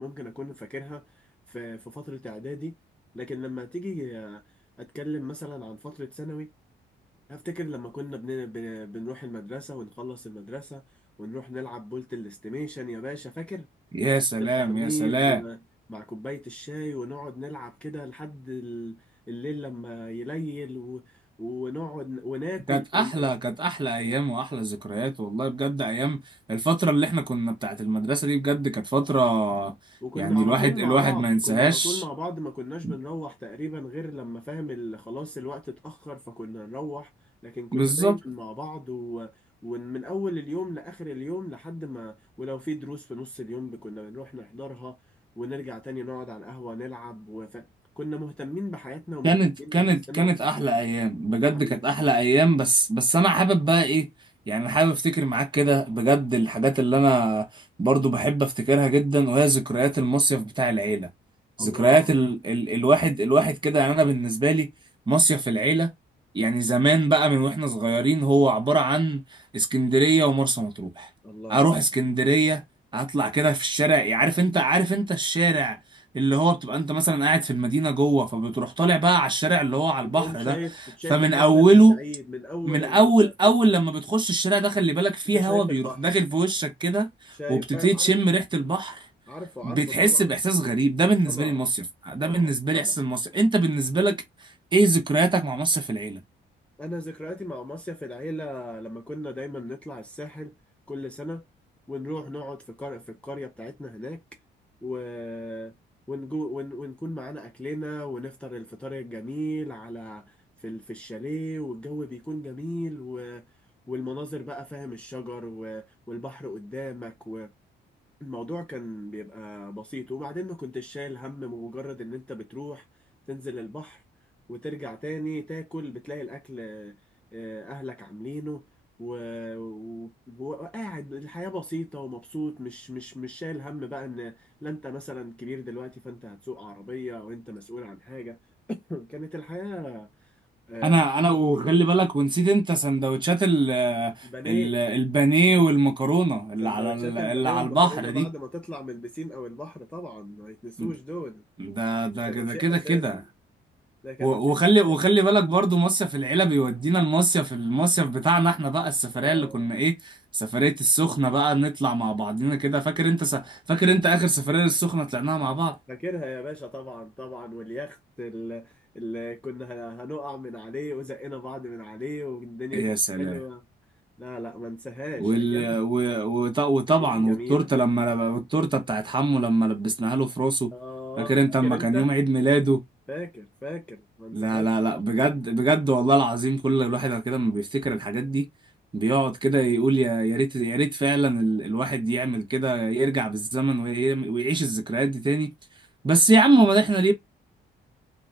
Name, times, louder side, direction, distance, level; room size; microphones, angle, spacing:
voice 1, 0.0-2.8 3.1-4.4 4.8-6.5 7.3-10.8 11.2-13.7 14.4-15.6 15.9-23.3 30.0-37.1 37.4-45.0 45.4-47.7 48.0-50.5 51.4-51.8 61.6-62.2 71.2-71.7 80.0-83.3 85.3-86.0 87.3-88.1 89.3-90.3 91.3-91.6 92.2-93.0 96.8-100.5 100.9-101.5 101.9-104.2 104.8-105.7 106.1-113.5 113.9-117.5 118.2-122.8 123.3-124.0 124.5-127.0 127.3-128.6 129.0-138.4 138.7-140.4 140.7-141.0 141.7-141.8 144.2-144.8 146.6-151.4 152.3-153.2 154.0-154.5 154.9-155.0 159.1-159.7 165.9-173.7 174.2-175.8 177.0-177.7 180.7-182.1 183.1-185.4, left 1 dB, 5° left, 0.5 m, -36 dB
voice 2, 13.9-15.4 22.7-26.2 26.5-29.7 30.2-32.0 32.8-32.9 37.7-38.2 49.2-54.1 54.5-61.1 61.6-64.7 65.1-65.9 66.3-71.1 71.5-72.6 72.9-75.8 76.1-80.6 81.1-82.0 82.7-89.0 89.6-94.2 94.7-96.2 140.8-148.3 150.8-150.9 151.6-153.2 154.2-165.8 172.7-173.4 175.2-180.7 181.2-182.8 184.3-188.5 188.9-195.5 196.0-197.1, right 2 dB, 25° right, 0.9 m, -22 dB
2.6 x 2.2 x 3.2 m
cardioid pair, 90°, 20 cm